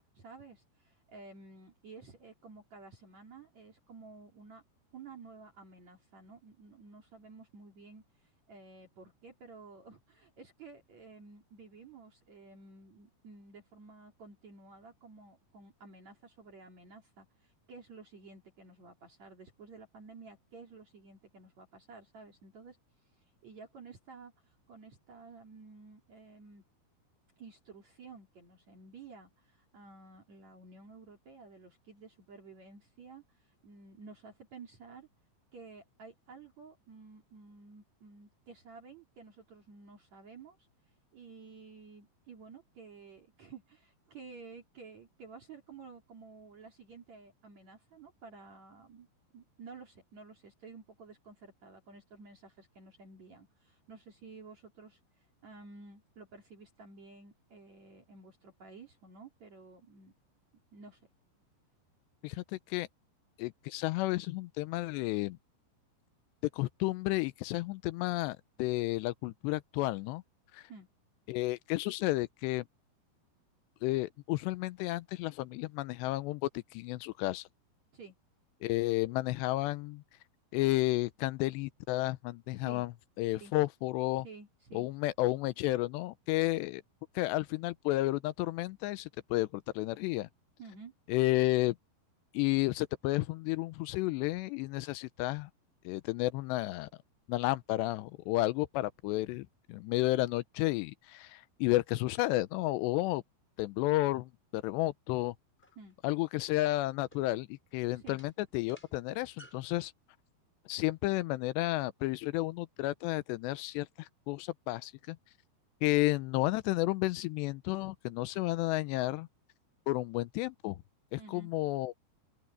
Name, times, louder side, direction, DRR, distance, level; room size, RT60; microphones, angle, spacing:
voice 1, 0.1-4.6 4.9-22.8 23.4-26.6 27.4-35.1 35.5-40.6 41.1-49.1 49.3-60.1 60.7-61.0 70.7-70.9 77.9-78.1 82.6-82.8 83.4-83.5 84.2-84.9 90.6-91.0 105.8-106.0 107.8-108.2 121.2-121.5, right 4 dB, 45° right, 3.9 m, -52 dB
voice 2, 62.2-62.9 63.4-65.4 66.5-70.2 70.5-70.6 71.3-72.7 73.8-77.5 78.6-80.0 80.5-82.9 83.2-84.3 84.7-86.8 87.2-90.3 91.1-91.8 92.3-95.5 95.9-96.9 97.3-103.2 103.6-105.3 106.0-109.9 110.7-115.2 115.8-119.3 119.9-120.8 121.1-121.9, left 18 dB, 85° left, 2.9 m, -32 dB
sound 1, 105.6-109.8, equal, 5° left, 4.7 m, -59 dB
open air
omnidirectional pair, 4.9 m